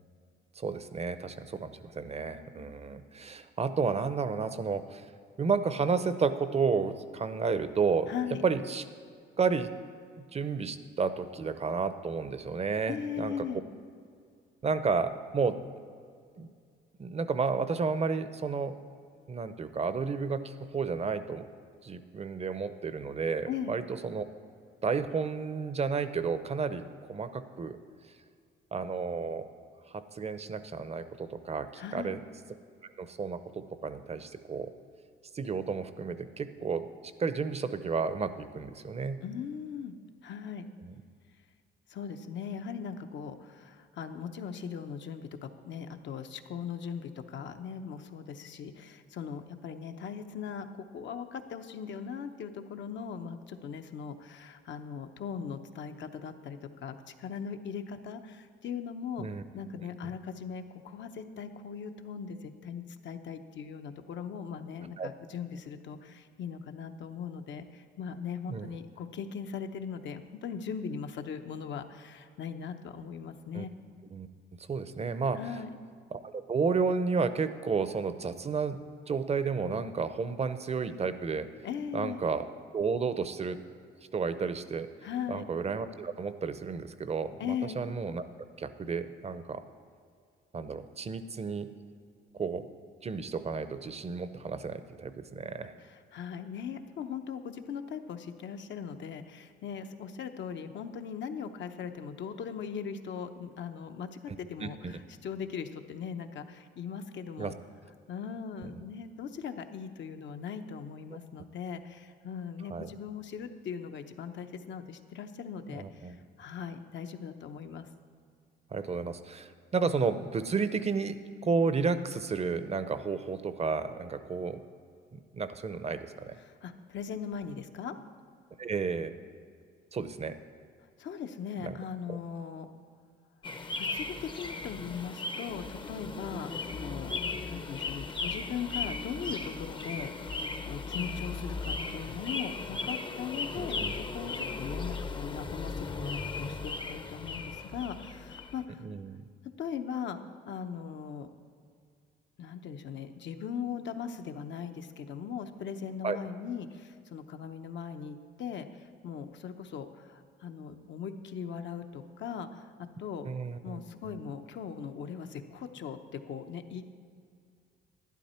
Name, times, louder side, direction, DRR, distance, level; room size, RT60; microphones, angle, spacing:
voice 1, 0.6-5.1 5.4-8.1 8.4-8.8 9.4-9.7 10.2-13.5 14.6-15.6 16.4-16.5 17.0-18.8 19.3-21.5 21.8-24.3 24.8-26.8 27.1-27.8 28.7-29.5 29.9-32.2 33.0-34.7 35.3-36.9 37.2-39.2 40.8-40.9 59.2-59.4 60.0-60.1 65.0-65.1 68.5-68.7 73.5-73.6 74.1-74.3 74.7-75.5 76.1-81.5 81.9-82.4 82.7-83.6 84.1-84.9 85.3-88.3 88.6-89.6 90.5-91.7 92.3-92.7 93.0-95.7 104.3-104.9 107.4-107.5 108.6-108.7 112.7-112.9 115.8-116.2 118.7-124.6 125.1-126.4 128.6-129.1 129.9-130.4 131.6-131.7 132.1-132.2 143.6-143.9 148.8-149.2 156.0-156.2 163.2-164.2, right 5 dB, 30° right, 12 dB, 0.6 m, -32 dB
voice 2, 8.1-8.4 12.9-13.6 23.5-23.7 31.8-32.1 39.2-39.9 40.2-40.7 41.9-50.7 50.9-59.3 59.5-73.7 75.3-75.8 81.6-82.2 85.0-85.5 87.4-87.8 95.8-107.5 108.1-117.9 126.4-128.0 131.0-132.7 133.8-140.1 140.6-148.9 149.6-150.2 150.5-151.3 152.4-162.7 163.0-163.3 163.6-166.8, left 7 dB, 65° left, 7 dB, 0.8 m, -39 dB
Suburban Birds, 133.4-148.6, left 4 dB, 25° left, 0.6 m, -37 dB
12.0 x 11.0 x 4.4 m, 2.2 s
cardioid pair, 90°, 20 cm